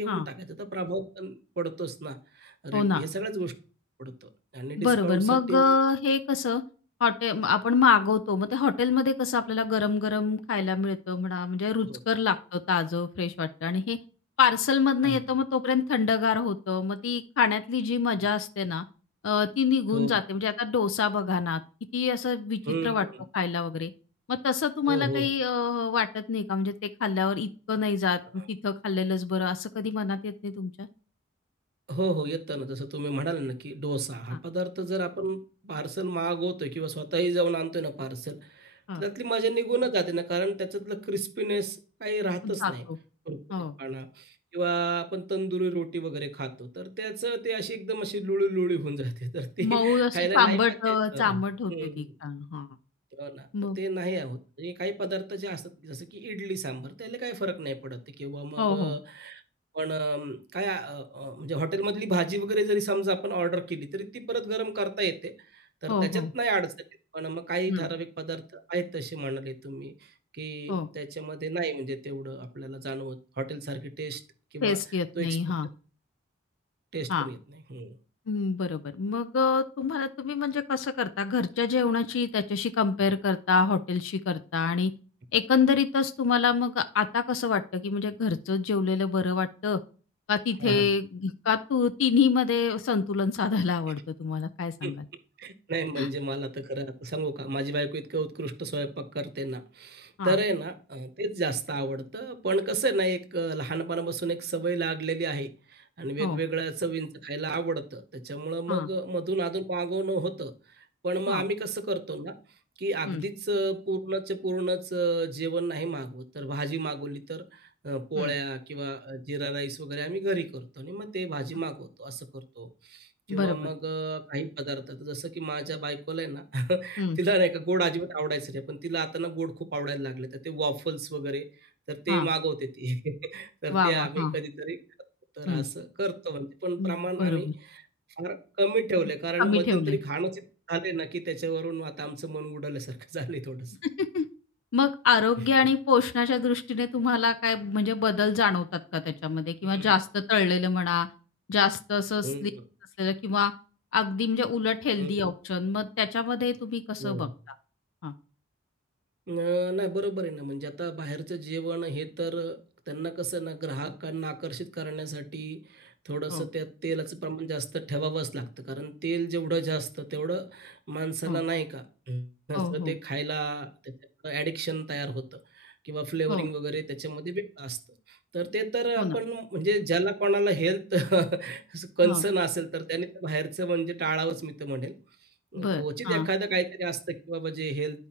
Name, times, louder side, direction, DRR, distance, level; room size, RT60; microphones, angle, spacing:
voice 1, 0.0-3.5 4.0-5.7 11.9-12.0 15.0-15.2 19.9-20.1 22.7-23.1 24.9-25.3 31.9-42.8 43.3-43.4 43.8-50.6 50.9-51.4 51.7-52.1 53.2-53.5 53.8-59.4 59.7-66.7 67.1-69.9 70.3-74.2 74.5-74.8 75.1-75.4 76.9-77.9 90.6-90.9 94.8-94.9 95.4-110.5 111.0-112.4 112.8-131.5 131.9-134.8 135.4-137.8 138.2-143.7 149.6-149.9 152.2-152.6 155.0-155.1 157.0-157.3 159.3-162.6 162.9-173.9 174.2-177.8 178.1-184.9 185.5-188.1, right 2 dB, 50° right, 11 dB, 0.7 m, -31 dB
voice 2, 2.7-3.0 4.8-6.6 7.0-14.0 14.4-18.8 19.2-21.6 21.9-23.1 23.3-23.9 24.3-28.2 28.5-30.9 38.9-39.0 42.4-43.0 43.5-43.7 49.6-52.7 53.5-53.8 58.6-59.0 65.9-66.3 67.7-67.9 70.7-70.9 74.6-75.7 77.1-77.3 78.3-84.9 85.3-89.8 90.3-95.0 96.0-96.1 100.2-100.4 106.2-106.4 108.7-108.9 111.3-111.4 113.1-113.2 118.1-118.3 123.3-123.7 127.0-127.2 132.1-132.3 133.7-134.3 135.5-135.6 136.8-137.5 139.4-140.0 144.0-144.3 144.7-151.1 151.5-152.5 153.0-153.5 153.9-157.3 158.0-158.1 166.3-166.5 171.3-171.4 172.5-173.0 176.3-176.5 179.0-179.2 182.0-182.2 185.6-186.3, left 5 dB, 80° left, 11 dB, 0.4 m, -26 dB
11.5 x 4.7 x 2.9 m, 0.38 s
head